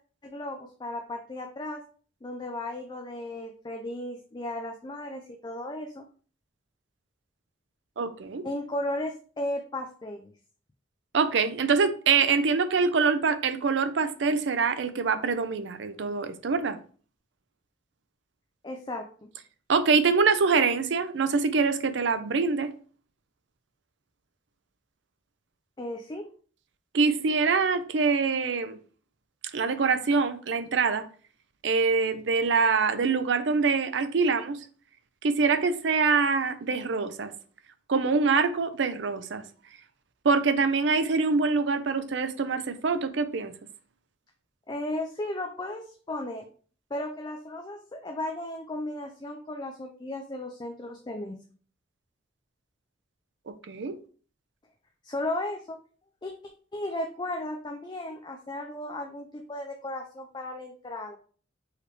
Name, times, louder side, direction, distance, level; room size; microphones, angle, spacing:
voice 1, 0.2-1.8 2.2-6.0 8.4-10.3 18.6-19.3 25.8-26.3 44.7-46.5 46.9-51.4 55.0-55.8 56.2-56.3 56.7-61.2, left 1 dB, 25° left, 0.4 m, -35 dB
voice 2, 8.0-8.4 11.1-16.8 19.7-22.7 26.9-28.8 29.5-31.0 31.6-34.6 35.2-37.3 37.9-39.4 40.2-43.5 53.5-53.9, right 4 dB, 85° right, 0.5 m, -24 dB
4.7 x 3.3 x 3.1 m
head